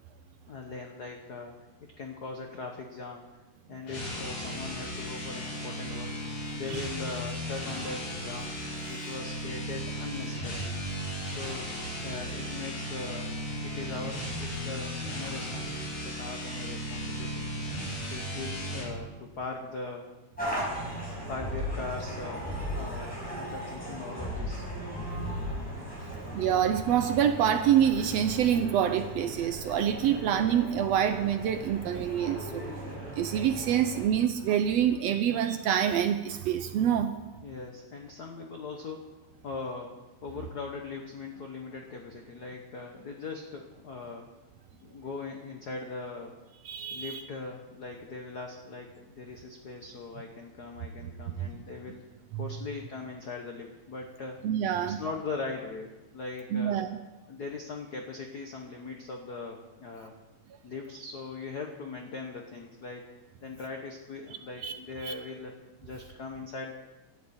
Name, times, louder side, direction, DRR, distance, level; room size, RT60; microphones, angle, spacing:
voice 1, 0.5-1.6 2.0-3.2 3.7-6.1 6.5-8.5 8.9-10.8 11.2-11.7 12.0-17.5 18.1-20.1 21.0-24.7 37.4-39.0 39.4-44.3 44.8-46.4 46.9-52.0 52.4-54.4 55.0-56.8 57.3-60.1 60.6-63.0 63.4-65.5 65.8-66.7, left 4 dB, 85° left, 3 dB, 0.8 m, -40 dB
sound 1, 3.8-19.0, equal, 60° left, 4.5 m, -36 dB
voice 2, 17.8-18.1 23.5-23.6 26.1-32.6 33.1-37.1 46.6-47.2 51.4-51.5 52.3-52.4 54.4-55.0 56.5-56.9 64.6-64.7 65.0-65.1, right 9 dB, 75° right, 8 dB, 1.6 m, -26 dB
sound 2, 20.4-34.1, equal, 5° left, 6.4 m, -37 dB
18.0 x 12.0 x 4.3 m, 1.1 s
omnidirectional pair, 3.5 m